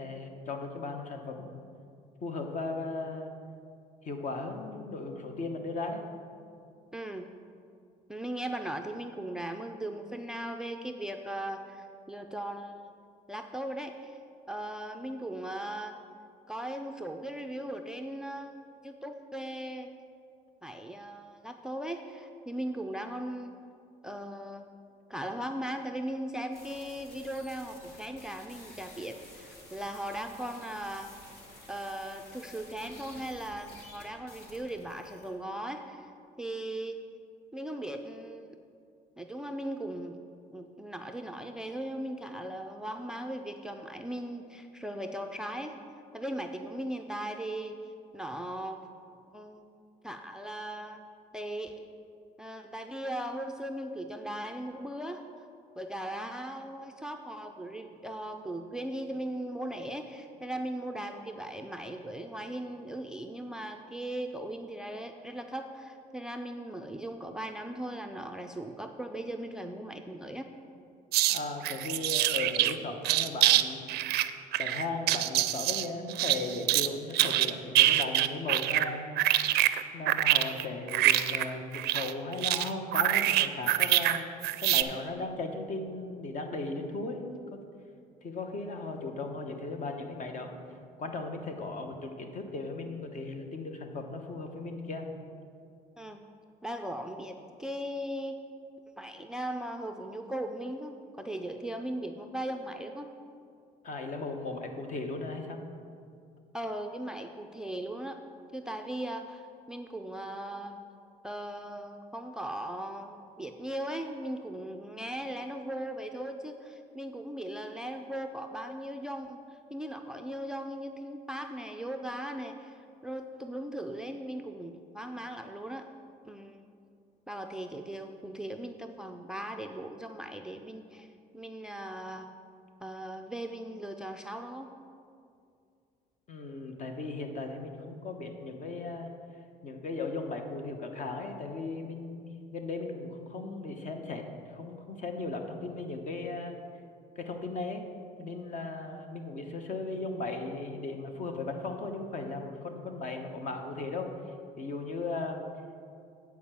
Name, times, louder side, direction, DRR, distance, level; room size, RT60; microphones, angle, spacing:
voice 1, 0.0-1.6 2.2-3.3 4.0-6.0 71.3-73.9 74.6-79.1 79.9-84.3 84.6-87.6 88.2-90.5 91.0-95.1 103.8-105.6 136.3-139.1 139.6-146.6 147.2-147.8 148.2-154.1 154.6-155.4, left 3 dB, 50° left, 5 dB, 1.0 m, -37 dB
voice 2, 6.9-7.3 8.1-12.9 13.3-14.2 14.5-16.0 16.5-18.6 18.8-19.9 20.6-23.5 24.0-24.6 25.1-31.1 31.7-36.1 36.4-37.0 37.5-38.6 39.2-40.2 40.5-45.8 46.1-47.8 48.1-48.8 49.3-49.6 50.0-51.0 51.3-51.8 52.4-55.2 55.8-70.5 71.6-71.7 86.7-86.9 87.3-87.4 96.0-96.2 96.6-98.4 99.0-103.1 106.5-108.2 108.5-110.8 111.2-119.4 119.7-122.8 123.0-125.9 126.2-126.6 127.3-131.1 131.3-132.3 132.8-134.7, right 1 dB, 5° right, 5 dB, 0.4 m, -38 dB
sound 1, 26.5-35.3, left 1 dB, 70° left, 2.1 m, -52 dB
sound 2, 71.1-71.4 71.6-72.7 73.0-73.6 73.9-76.9 77.1-78.9 79.2-84.2 84.4-84.8, right 14 dB, 75° right, 0.4 m, -25 dB
8.6 x 4.7 x 7.4 m, 2.4 s
cardioid pair, 110°, 17 cm